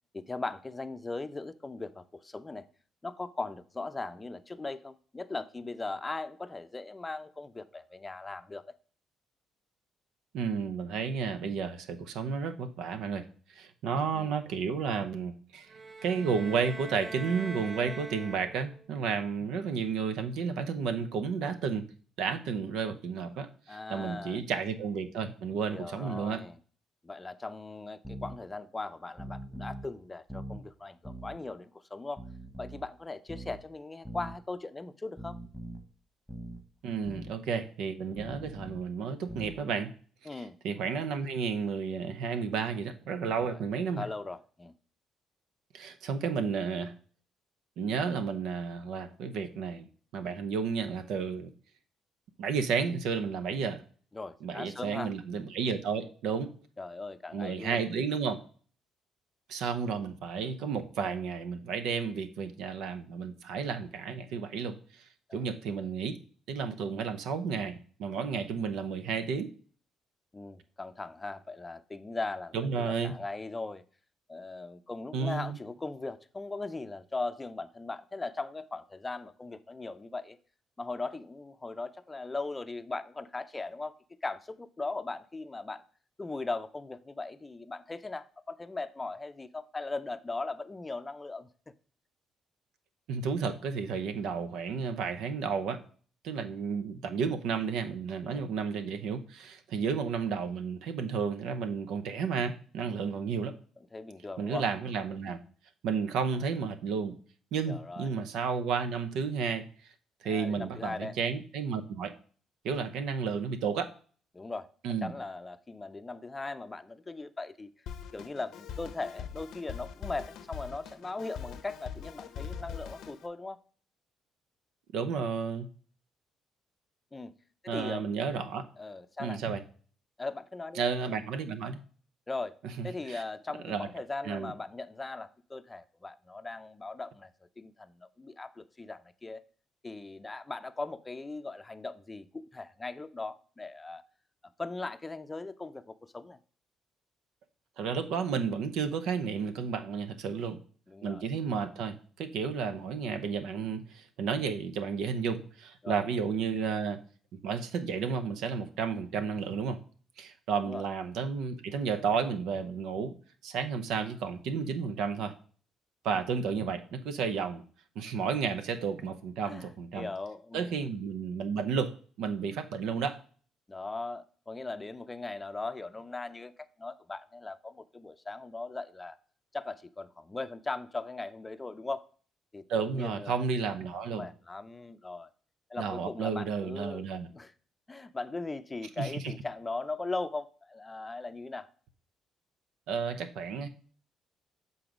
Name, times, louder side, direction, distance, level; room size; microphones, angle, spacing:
voice 1, 0.1-2.7 3.0-8.8 14.1-14.3 23.7-24.5 25.7-26.6 27.0-32.2 32.6-35.4 40.3-40.6 43.4-43.6 44.0-44.7 54.1-55.1 56.8-57.8 65.3-65.4 70.3-73.8 74.3-80.4 80.8-84.0 84.2-85.8 86.2-91.5 98.2-98.5 102.9-103.0 103.9-104.6 107.7-108.1 110.2-111.1 114.3-114.7 115.0-117.7 118.1-123.6 127.1-127.3 127.6-128.1 128.8-129.4 130.2-131.2 132.3-132.6 132.8-137.3 137.6-139.4 139.8-144.0 144.6-146.4 150.9-151.3 155.8-156.0 160.5-160.8 169.4-169.7 169.9-170.8 173.7-176.5 176.8-179.2 179.5-182.0 182.5-183.4 184.0-185.3 185.7-187.1 187.3-187.5 187.9-191.7, left 3 dB, 20° left, 0.5 m, -39 dB
voice 2, 10.3-13.2 13.5-15.7 16.0-21.8 22.2-26.4 36.8-39.9 40.6-44.0 45.7-46.9 47.8-51.5 52.4-53.8 54.4-56.5 57.3-58.4 59.5-64.8 65.3-66.2 66.5-69.5 72.5-73.1 75.1-75.6 93.1-95.8 96.2-103.6 104.4-105.4 105.8-107.2 107.5-109.7 110.2-112.1 112.6-113.9 114.8-115.1 124.9-125.7 127.7-128.6 129.2-129.6 130.8-131.8 132.6-133.2 133.6-133.9 134.2-134.5 147.8-150.6 151.0-157.0 157.4-159.8 160.2-163.1 163.4-165.3 166.0-167.6 167.9-170.1 170.5-173.2 182.7-184.3 185.8-187.3 189.0-189.3 192.9-193.7, right 6 dB, 90° right, 0.8 m, -32 dB
sound 1, 15.7-18.9, right 3 dB, 55° right, 0.7 m, -43 dB
sound 2, 28.0-28.4 29.2-29.9 30.3-30.6 31.0-31.4 32.2-32.9 33.3-33.6 34.1-34.4 35.2-35.9 36.3-36.6 37.1-37.3 38.2-38.9 39.3-39.6, right 1 dB, 5° right, 1.3 m, -42 dB
Drum kit, 117.9-123.3, left 8 dB, 80° left, 0.7 m, -42 dB
7.7 x 3.9 x 4.9 m
cardioid pair, 90°, 0 cm